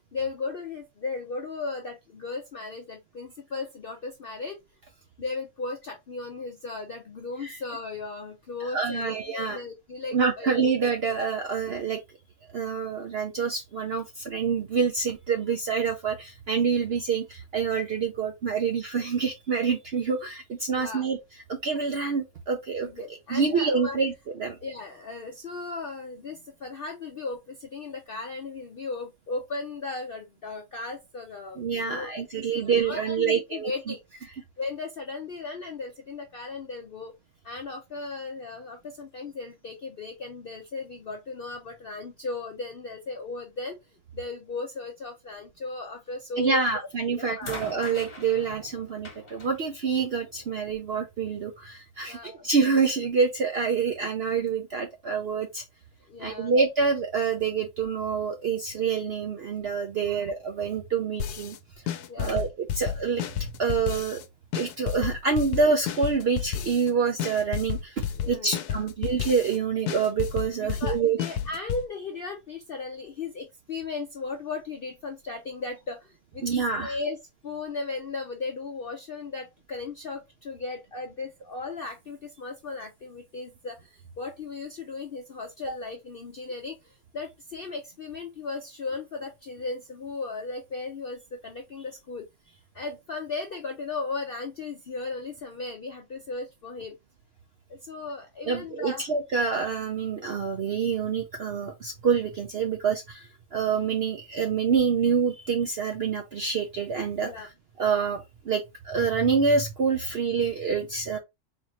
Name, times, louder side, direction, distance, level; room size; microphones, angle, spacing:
voice 1, 0.0-4.6 4.9-10.5 20.7-21.0 22.9-24.0 24.6-37.1 37.4-46.7 47.1-47.5 52.1-52.5 56.1-56.5 60.1-60.3 62.1-62.5 68.1-68.7 70.6-76.4 76.8-97.0 97.7-99.0 107.2-107.5, left 3 dB, 65° left, 0.5 m, -36 dB
voice 2, 8.6-9.6 10.1-12.0 12.5-21.2 21.5-24.1 24.4-24.6 31.6-33.7 46.4-55.6 56.2-61.5 62.2-64.2 64.5-71.2 76.4-76.9 98.5-107.5 107.8-111.2, right 5 dB, 60° right, 0.6 m, -27 dB
sound 1, 46.5-46.8 47.4-50.7 51.7-51.8, left 2 dB, 40° left, 1.3 m, -43 dB
sound 2, 61.2-61.6 61.9-64.2 64.5-66.9 67.2-69.6 69.9-71.8, left 9 dB, 80° left, 1.1 m, -31 dB
4.2 x 2.6 x 3.0 m
omnidirectional pair, 1.7 m